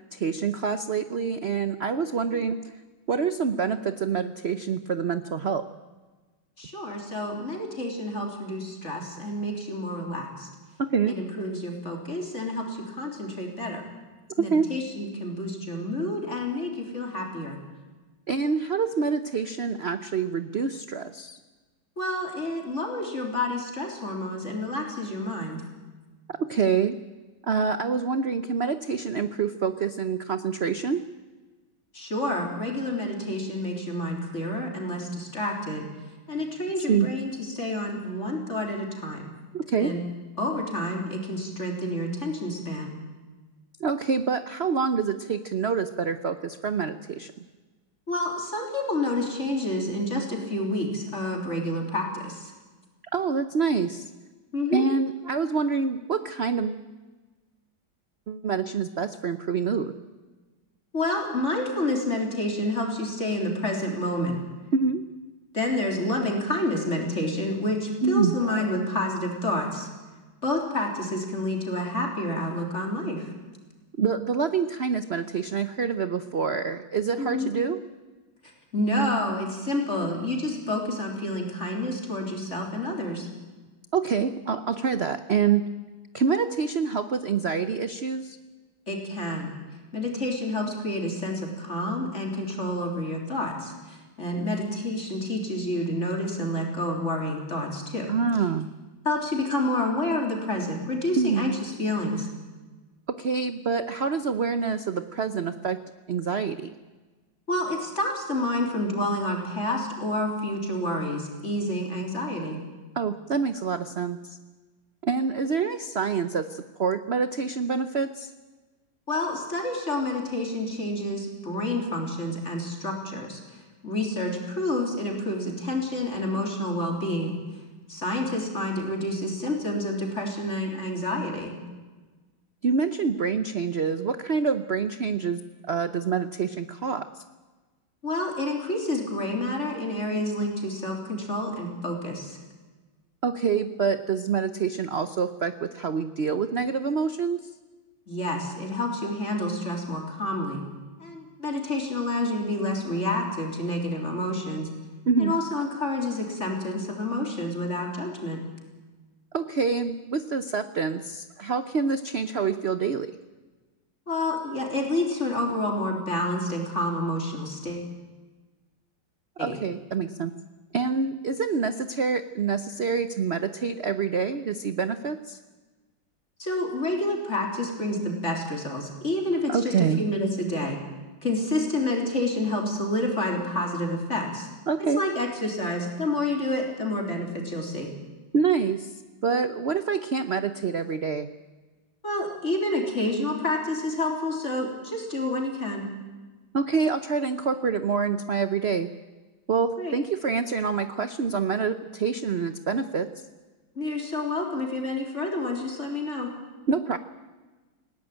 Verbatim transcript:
meditation class lately, and I was wondering what are some benefits of meditation for the mental health? Sure. So meditation helps reduce stress and makes you more relaxed. It Okay, improves your focus and helps you concentrate better. okay. Meditation can boost your mood and make you feel happier. And how does meditation actually reduce stress? Well, it lowers your body's stress hormones and relaxes your mind. Okay. Uh, I was wondering, can meditation improve focus and concentration? Sure, regular meditation makes your mind clearer and less distracted, and it trains your See. brain to stay on one thought at a time. Okay. And over time, it can strengthen your attention span. Okay, but how long does it take to notice better focus from meditation? Well, some people notice changes in just a few weeks of regular practice. Oh, that's nice. Hmm. And I was wondering what kind of meditation is best for improving mood? Well, mindfulness meditation helps you stay in the present moment. Hmm. Then there's loving kindness meditation, which fills the mind with positive thoughts. Both practices can lead to a happier outlook on life. The, the loving kindness meditation, I've heard of it before. Is it hard to Mhm. do? No, it's simple. You just focus on feeling kindness towards yourself and others. Okay, I'll, I'll try that. And can meditation help with anxiety issues? It can. Meditation helps create a sense of calm and control over your thoughts. And meditation teaches you to notice and let go of worrying thoughts too. Ah, Helps you become more aware of the present, reducing mhm. anxious feelings. Okay, but how does awareness of the present affect anxiety? Well, it stops the mind from dwelling on past or future worries, easing anxiety. Oh, that makes a lot of sense. And is there any science that support meditation benefits? Well, studies show meditation changes brain functions and structures. Research proves it improves attention and emotional well being. Scientists find it reduces symptoms of depression and anxiety. You mentioned brain changes. What kind of brain changes uh, does meditation cause? Well, it increases gray matter in areas linked to self control and focus. Okay, but does meditation also affect with how we deal with negative emotions? Yes, it helps you handle stress more calmly. And meditation allows you to be less reactive to negative emotions. It Hmm. also encourages acceptance of emotions without judgment. Okay, with acceptance, how can this change how we feel daily? Well, yeah, it leads to an overall more balanced and calm emotional state. Okay, that makes sense. And is it necessary necessary to meditate every day to see benefits? So, regular practice brings the best results, even if it's just a few Okay. minutes a day. Consistent meditation helps solidify the positive effects. It's Okay. like exercise. The more you do it, the more benefits you'll see. Nice. But what if I can't meditate every day? Well, even occasional practice is helpful, so just do it when you can. Okay, I'll try to incorporate it more into my everyday. Well, thank Great. you for answering all my questions on meditation and its benefits. You're so welcome. If you have any further ones, just let me know. No problem.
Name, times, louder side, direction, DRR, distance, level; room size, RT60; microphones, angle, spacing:
voice 1, 0.1-2.6 3.1-5.6 10.8-11.2 14.4-14.7 18.3-21.4 26.3-27.0 27.5-31.0 36.9-37.1 39.5-39.9 43.8-47.3 53.1-54.1 54.7-56.8 58.3-59.9 64.7-65.0 68.0-68.4 74.0-77.8 83.9-85.6 86.1-88.4 98.1-98.7 101.2-101.6 103.1-105.8 106.1-106.7 113.0-114.4 115.0-118.3 132.6-137.0 143.2-147.4 155.1-155.4 159.3-163.1 169.4-170.3 170.7-175.4 179.5-180.0 184.7-185.0 188.3-188.9 189.2-191.3 196.5-198.9 199.5-203.1 206.7-207.0, right 6 dB, 65° right, 11 dB, 0.6 m, -26 dB
voice 2, 6.6-10.5 11.1-13.8 14.4-17.6 22.0-25.6 31.9-35.9 36.3-39.3 39.8-40.0 40.4-42.9 48.1-52.5 54.5-54.8 60.9-64.4 65.5-69.9 70.4-73.3 77.2-77.5 78.7-83.3 88.9-89.5 89.9-98.1 99.0-102.3 107.5-112.6 119.1-127.4 127.9-131.5 138.0-142.4 148.1-150.6 151.0-154.7 155.2-158.4 164.1-167.9 169.4-169.6 176.4-180.8 181.2-184.5 184.8-187.9 192.0-195.9 199.8-200.0 203.8-206.3, left 1 dB, 35° left, 1 dB, 3.9 m, -29 dB
20.0 x 17.5 x 8.9 m, 1.3 s
omnidirectional pair, 2.2 m